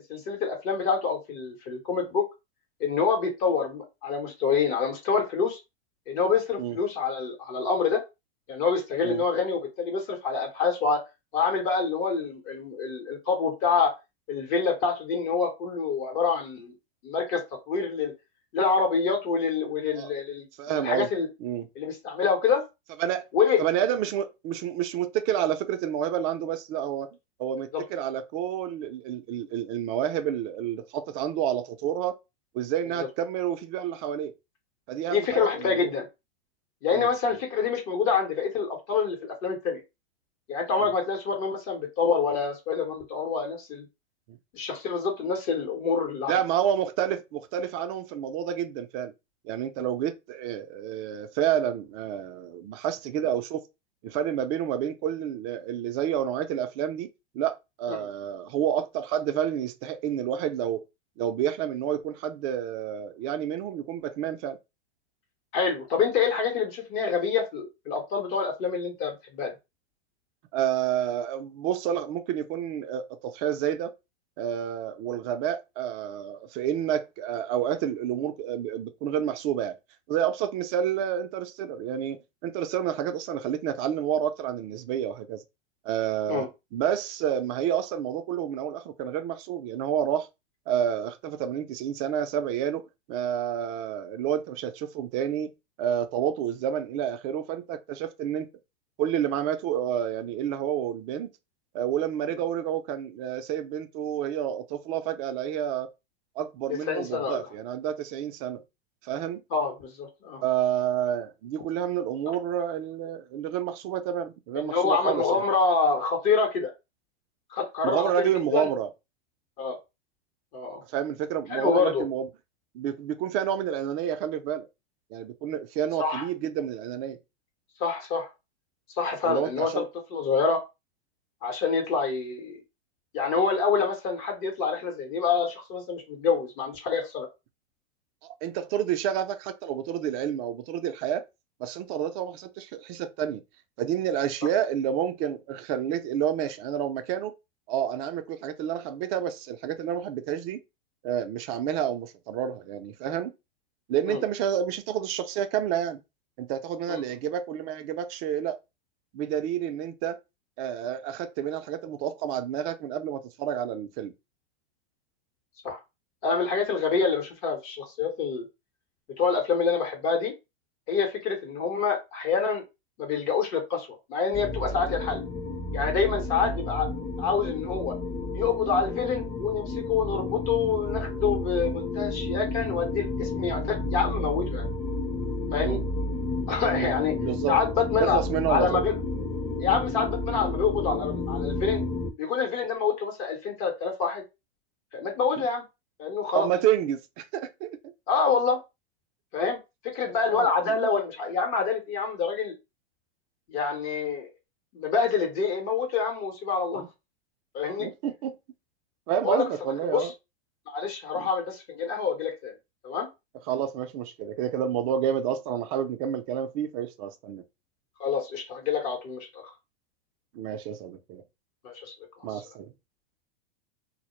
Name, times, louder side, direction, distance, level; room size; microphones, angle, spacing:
voice 1, 0.1-2.3 2.8-5.6 6.1-8.0 8.5-11.0 11.3-13.9 14.3-16.7 17.0-18.1 18.5-21.3 21.8-22.6 23.3-23.6 27.7-27.8 35.1-36.0 36.8-39.8 40.5-43.8 44.5-46.4 57.9-58.1 65.5-69.5 86.3-86.5 106.9-107.4 109.5-110.4 114.5-116.7 117.5-118.0 118.5-118.7 119.6-119.8 120.5-120.8 121.5-122.0 126.0-126.3 127.8-128.3 129.0-129.8 130.1-130.6 131.4-132.6 133.1-137.3 154.1-154.2 156.9-157.0 165.6-165.8 166.2-168.5 169.2-170.3 170.9-172.6 173.0-175.2 175.7-176.9 177.2-177.9 178.3-184.6 185.5-185.8 186.5-187.1 187.5-188.2 188.5-188.9 189.6-191.8 192.2-194.2 194.9-195.6 196.0-196.5 198.1-198.6 199.3-199.6 199.9-202.5 203.5-204.3 204.7-206.8 207.5-207.9 209.2-209.4 209.9-210.1 210.7-212.5 212.8-213.1 218.0-219.4 221.6-221.9, left 5 dB, 50° left, 0.9 m, -26 dB
voice 2, 19.6-20.1 20.6-21.1 21.4-21.7 23.0-23.3 23.6-32.2 32.5-34.3 34.9-35.9 36.9-37.1 40.8-40.9 44.3-44.4 46.3-49.1 49.4-53.6 54.0-57.1 57.3-60.8 61.2-64.6 70.5-73.9 74.4-79.7 80.1-85.4 85.8-90.3 90.7-95.5 95.8-98.5 99.0-101.3 101.7-105.9 106.4-108.6 109.0-109.4 110.4-115.4 117.8-118.9 120.9-122.3 122.7-124.7 125.1-127.2 129.2-129.8 138.4-141.2 141.6-143.4 143.8-147.3 147.7-150.6 151.0-153.3 153.9-156.0 156.4-158.6 159.1-160.2 160.6-164.1 176.4-176.6 185.6-185.8 186.7-187.6 188.0-188.8 195.4-195.5 196.3-197.9 200.3-200.9 206.7-206.9 207.8-208.4 209.1-210.1 211.1-211.3 213.5-217.4 220.3-221.2 222.2-222.7, right 10 dB, 40° right, 0.4 m, -29 dB
sound 1, 174.3-192.1, left 3 dB, 20° left, 0.6 m, -31 dB
2.1 x 2.0 x 3.0 m
hypercardioid pair, 115°, 31 cm